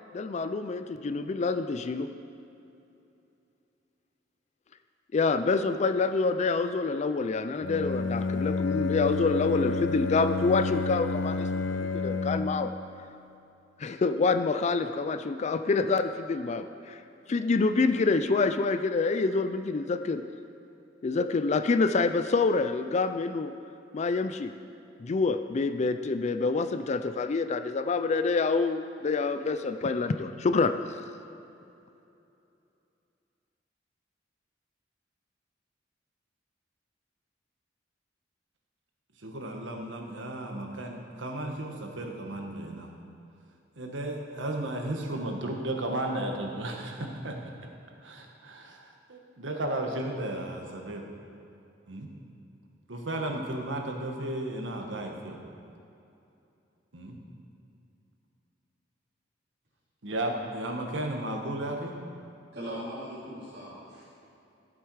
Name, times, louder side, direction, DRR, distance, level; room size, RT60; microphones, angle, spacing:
voice 1, 0.1-2.1 5.1-12.7 13.8-17.0 17.3-20.2 21.0-23.5 23.9-24.5 25.0-31.0, left 4 dB, 40° left, 10 dB, 0.4 m, -27 dB
Bowed string instrument, 7.6-12.7, left 3 dB, 85° left, 0.6 m, -30 dB
voice 2, 39.2-42.9 43.8-47.5 48.0-51.0 51.9-52.1 52.9-55.4 56.9-57.2 60.0-61.9, right 1 dB, 90° right, 2 dB, 1.4 m, -34 dB
voice 3, 62.5-64.1, equal, 65° right, -9 dB, 3.0 m, -39 dB
13.5 x 8.0 x 4.7 m, 2.8 s
head